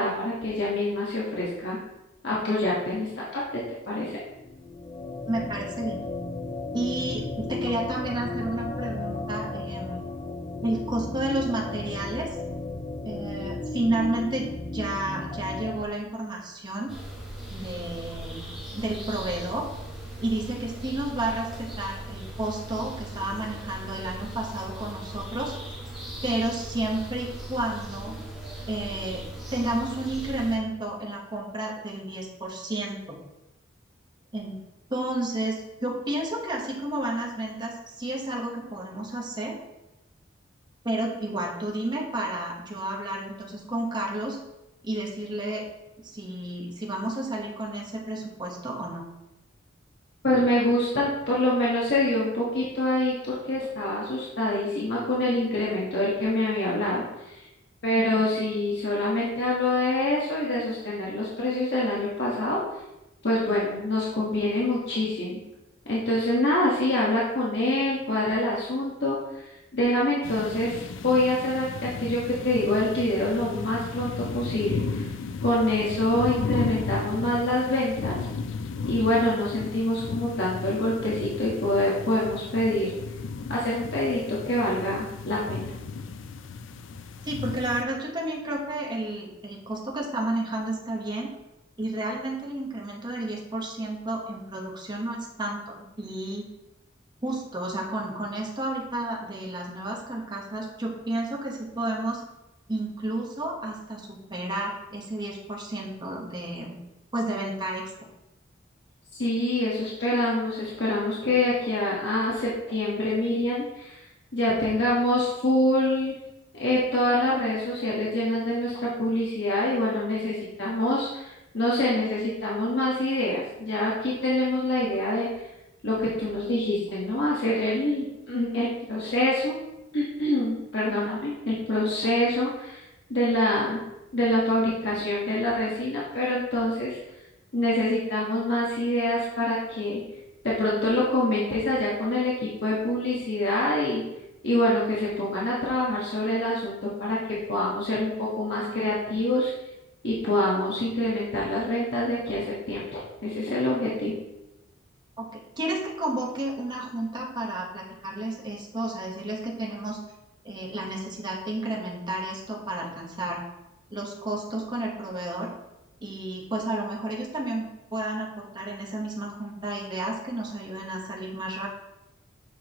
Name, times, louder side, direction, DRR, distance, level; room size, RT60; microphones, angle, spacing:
voice 1, 0.0-1.8 2.2-3.4 3.9-4.2 50.2-57.3 57.8-62.6 63.2-65.4 65.9-69.2 69.7-75.1 75.4-78.3 78.9-82.9 83.5-85.7 109.1-114.0 114.3-116.1 116.5-125.3 125.8-129.6 129.9-132.8 133.1-133.8 134.1-137.0 137.5-140.0 140.4-144.0 144.4-147.2 147.5-149.5 150.0-154.1, left 1 dB, 65° left, -6 dB, 1.3 m, -26 dB
sound 1, 4.3-15.8, left 2 dB, 25° left, 0.4 m, -34 dB
voice 2, 5.2-6.0 6.7-10.0 10.6-12.4 13.0-16.9 17.5-18.4 18.7-19.7 20.2-25.5 26.2-28.2 28.7-29.2 29.5-33.2 34.3-34.6 34.9-39.6 40.8-44.4 44.8-45.6 46.0-49.1 87.2-91.3 91.8-96.4 97.2-102.2 102.7-106.8 107.1-107.9 155.2-160.0 160.4-163.4 163.9-165.5 166.0-167.7 167.9-171.7, right 1 dB, 25° right, -2 dB, 1.2 m, -31 dB
sound 2, 16.9-30.6, right 1 dB, ahead, 1.8 m, -39 dB
sound 3, 70.2-87.8, left 4 dB, 85° left, 0.4 m, -35 dB
7.4 x 6.0 x 3.0 m, 0.94 s
head